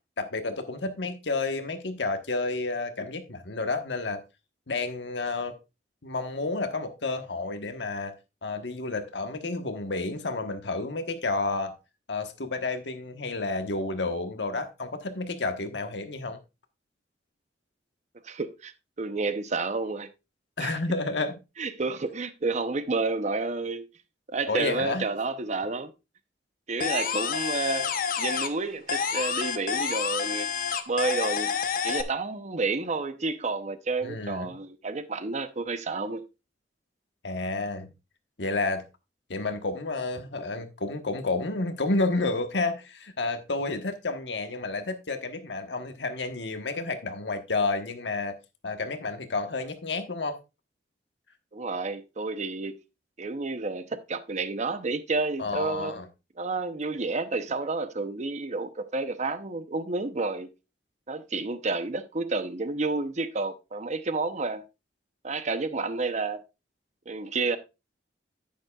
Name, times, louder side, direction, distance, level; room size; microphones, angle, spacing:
voice 1, 0.2-4.2 4.7-5.5 6.0-8.1 8.4-11.7 12.1-16.4 20.6-21.4 24.5-25.0 34.0-34.5 37.2-37.9 38.4-38.8 39.3-48.3 48.6-50.4 55.4-56.1, left 3 dB, 80° left, 1.2 m, -30 dB
voice 2, 18.2-20.1 20.6-20.8 21.6-23.9 24.3-25.9 26.7-30.5 30.9-31.6 31.8-36.3 51.5-52.8 53.2-56.0 56.4-60.5 61.1-64.6 65.2-66.4 67.1-67.6, right 3 dB, 40° right, 0.8 m, -30 dB
sound 1, 26.8-28.6 28.9-32.0, left 7 dB, 55° left, 0.9 m, -29 dB
10.5 x 9.2 x 2.4 m
head